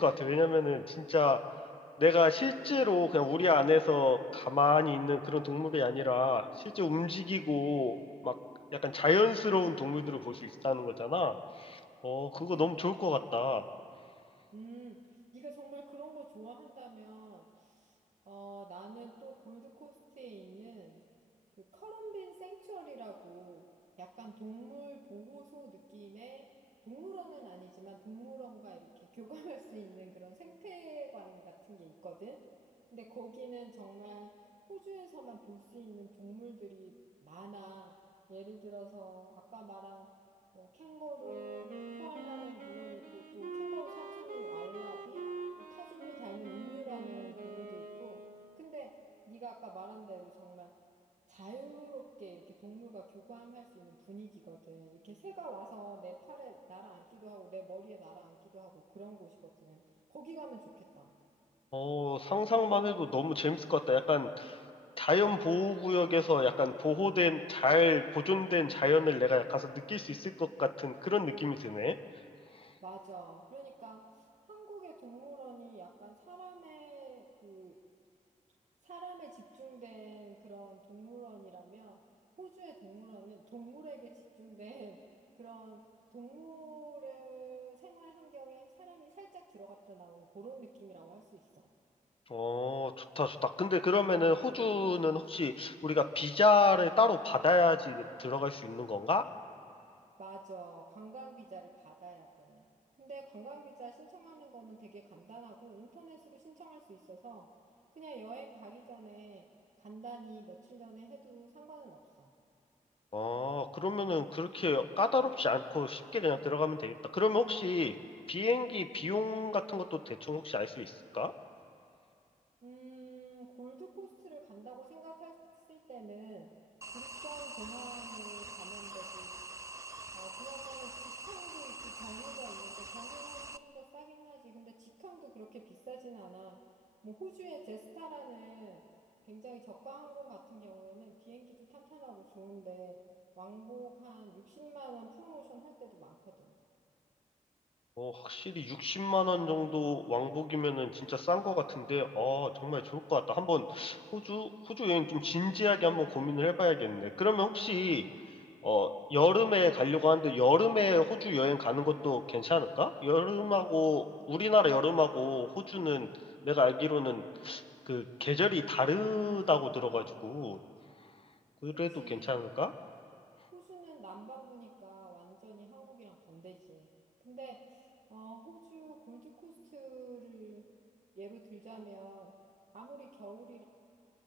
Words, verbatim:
것 같아요. 왜냐면은 진짜 내가 실제로 그냥 우리 안에서 가만히 있는 그런 동물이 아니라 실제 움직이고 막 약간 자연스러운 동물들을 볼 수 있다는 거잖아. 어, 그거 너무 좋을 것 같다. 음, 네가 정말 그런 거 좋아한다면 어, 나는 또 골드코스트에 있는 그 커럼빈 생츄어리라고 약간 동물 보호소 느낌의 동물원은 아니지만 동물원과 이렇게 교감할 수 있는 그런 생태관 같은 게 있거든. 근데 거기는 정말 호주에서만 볼 수 있는 동물들이 많아. 예를 들어서 아까 말한 뭐 캥거루, 코알라는 물론이고 또 캥거루 삼촌인 왈라비, 타조를 닮은 인류라는 동물도 있고. 근데 네가 아까 말한 대로 정말 자유롭게 이렇게 동물과 교감할 수 있는 분위기거든. 이렇게 새가 와서 내 팔에 날아앉기도 하고 내 머리에 날아앉기도 하고 그런 곳이거든. 거기 가면 좋겠다. 어, 상상만 해도 너무 재밌을 것 같다. 약간 자연 보호구역에서 약간 보호된, 잘 보존된 자연을 내가 가서 느낄 수 있을 것 같은 그런 느낌이 드네. 맞아. 그러니까 한국의 동물원이 약간 사람의 그 사람에 집중된 그런 동물원이라면 호주의 동물원은 동물에게 집중된 그런 동물의 생활 환경에 사람이 살짝 들어갔다 나온 그런 느낌이라고 할 수 있어. 어, 좋다, 좋다. 근데 그러면은 호주는 혹시 우리가 비자를 따로 받아야지 들어갈 수 있는 건가? 맞아. 관광 비자를 받아야 돼. 근데 관광 비자 신청하는 거는 되게 간단하고 인터넷으로 신청할 수 있어서 그냥 여행 가기 전에 간단히 며칠 전에 해도 상관은 없어. 아, 그러면은 그렇게 까다롭지 않고 쉽게 그냥 들어가면 되겠다. 그러면 혹시 비행기 비용 같은 것도 대충 혹시 알 수 있을까? 음, 골드코스트를 간다고 생각했을 때는 브리스번 공항을 가면 되고, 어, 그러면 직항도 있고 경유가 있는데 경유는 좀 더 싸긴 하지. 근데 직항도 그렇게 비싸진 않아. 뭐 호주의 제스타라는 굉장히 저가 항공 같은 경우에는 비행기도 탄탄하고 좋은데 왕복 한 육십만 원 프로모션 할 때도 많거든. 어, 확실히 육십만 원 정도 왕복이면은 진짜 싼 것 같은데, 어, 정말 좋을 것 같다. 한번 호주, 호주 여행 좀 진지하게 한번 고민을 해봐야겠네. 그러면 혹시, 어, 여름에 가려고 하는데, 여름에 호주 여행 가는 것도 괜찮을까? 여름하고, 우리나라 여름하고 호주는 내가 알기로는 그 계절이 다르다고 들어가지고, 그래도 그치. 괜찮을까? 호주는 남반구니까 완전히 한국이랑 반대지. 근데 어, 호주 골드코스트를 예로 들자면 아무리 겨울이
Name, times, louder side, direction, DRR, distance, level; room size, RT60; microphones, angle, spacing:
voice 1, 0.0-1.4 2.0-8.0 8.2-8.3 8.8-13.7 61.7-64.6 65.0-72.0 92.3-99.3 113.1-117.9 118.3-121.3 148.0-158.0 158.6-166.1 166.4-170.6 171.6-172.7, left 3 dB, 40° left, 10 dB, 1.2 m, -30 dB
sound 1, 2.4-11.0, right 1 dB, 5° right, 4.3 m, -56 dB
voice 2, 14.5-18.0 18.3-21.0 21.6-23.7 24.0-26.5 26.9-32.4 32.9-37.9 38.3-40.1 40.5-41.7 42.0-45.3 45.6-48.2 48.6-50.8 51.3-59.8 60.1-61.1 72.8-77.8 78.8-82.0 82.4-85.0 85.4-85.9 86.1-91.7 100.2-102.7 103.0-107.5 108.0-109.5 109.8-112.3 122.6-125.4 125.7-126.5 126.9-129.3 130.1-136.6 137.0-138.8 139.3-143.0 143.4-146.5 171.7-172.3 173.5-176.9 177.2-180.7 181.2-182.3 182.7-183.6, right 3 dB, 60° right, -1 dB, 2.0 m, -49 dB
Wind instrument woodwind instrument, 41.2-49.0, right 4 dB, 80° right, 2.2 m, -45 dB
sound 2, 126.8-133.6, right 2 dB, 20° right, 0.7 m, -45 dB
25.5 x 25.5 x 8.9 m, 2.5 s
wide cardioid pair, 80°, 14 cm